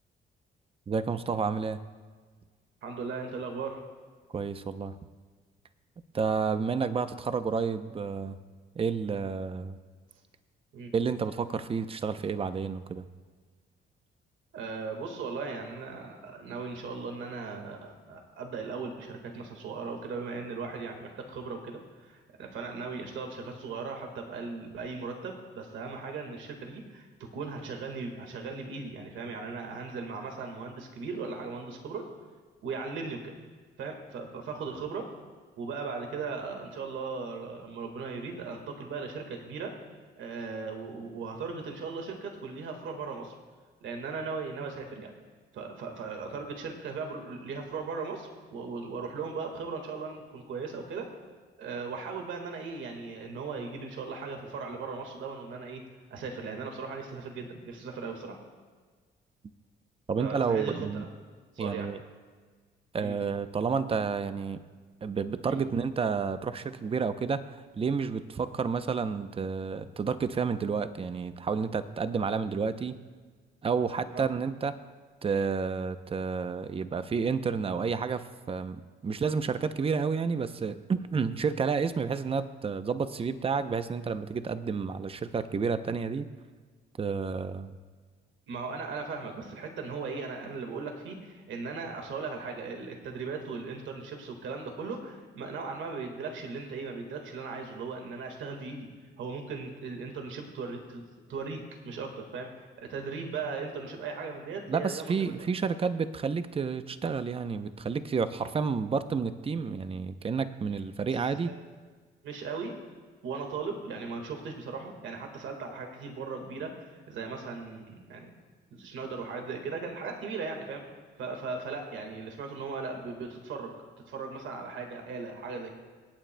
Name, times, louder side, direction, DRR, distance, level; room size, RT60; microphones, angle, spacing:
voice 1, 0.9-1.8 4.3-5.0 6.1-8.4 8.8-9.8 10.9-13.0 60.1-61.0 61.6-62.0 62.9-64.6 65.0-73.0 73.6-74.7 75.2-86.3 87.0-87.8 104.7-111.5, right 5 dB, 30° right, 11 dB, 0.6 m, -30 dB
voice 2, 2.8-3.8 10.7-10.9 14.5-32.1 32.6-33.3 33.8-35.1 35.6-39.8 40.2-43.3 43.8-45.1 45.5-51.1 51.6-55.8 56.1-58.4 60.2-61.1 61.5-61.9 63.0-63.1 65.5-65.6 74.1-74.3 88.5-98.9 99.2-105.5 111.1-111.6 112.2-112.7 113.2-118.3 118.7-120.8 121.2-123.7 124.1-125.8, right 4 dB, 75° right, 3 dB, 1.7 m, -38 dB
24.5 x 8.9 x 2.2 m, 1.5 s
cardioid pair, 90°, 20 cm